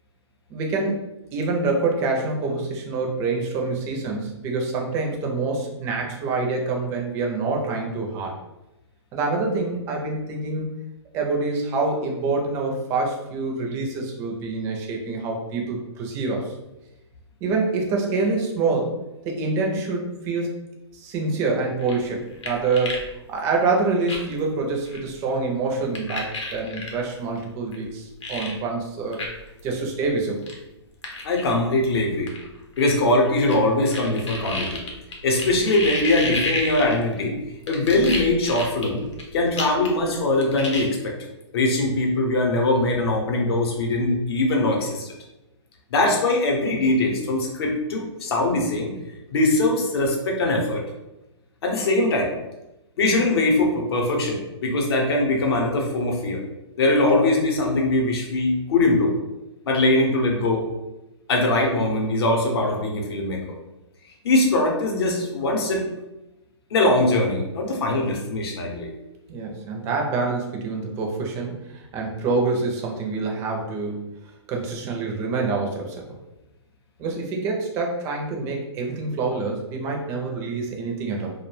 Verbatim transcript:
We can even record casual conversation or brainstorming sessions because sometimes the most natural idea come when we are not trying too hard. And another thing I've been thinking about is how important our first few releases will be in uh, shaping how people perceive us. Even if the scale is small, the intent should feel sincere and polished. Rather, I'd rather release fewer projects with a strong emotional impact than rush multiple weeks on once uh, just to stay visible. I completely agree. Because quality should always come before quantity. Especially when we are defining our identity. A well-made short film can travel much further than we expect, reaching people we have never met and opening doors we didn't even know existed. That's why every details from script to sound design deserves respect and effort. At the same time, we shouldn't wait for perfection because that can become another form of fear. There will always be something we wish we could improve, but learning to let go at the right moment is also part of being a filmmaker. Each product is just one step in a long journey, not the final destination, I believe. Yes, and that balance between the profession and progress is something we'll have to consistently remind ourselves about. Because if we get stuck trying to make everything flawless, we might never release anything at all.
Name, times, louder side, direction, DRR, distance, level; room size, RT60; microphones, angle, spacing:
voice 1, 0.5-1.0 1.3-8.3 9.1-10.7 11.1-16.5 17.4-18.9 19.2-20.6 20.9-29.2 29.6-30.5 69.3-74.1 74.5-76.2 77.0-81.3, right 3 dB, 20° right, 0 dB, 0.4 m, -26 dB
sound 1, 21.8-23.1 23.4-23.5 24.1-24.4 24.9-25.0 25.9-26.9 27.7-27.8 28.2-28.5 29.1-29.3 29.6-29.7 30.4-30.5 31.0-31.4 32.3-33.6 33.9-37.2 37.7-39.2 39.6-40.1 40.3-40.8, left 2 dB, 90° left, 0.8 m, -30 dB
voice 2, 31.2-32.3 32.8-34.8 35.2-37.4 37.7-39.1 39.3-41.1 41.5-45.1 45.9-48.9 49.3-50.8 51.6-52.3 53.0-56.4 56.8-59.2 59.7-60.6 61.3-63.4 64.2-65.8 66.7-68.9, left 2 dB, 60° left, 1 dB, 0.7 m, -21 dB
2.2 x 2.1 x 3.1 m, 0.96 s
hypercardioid pair, 145°, 15 cm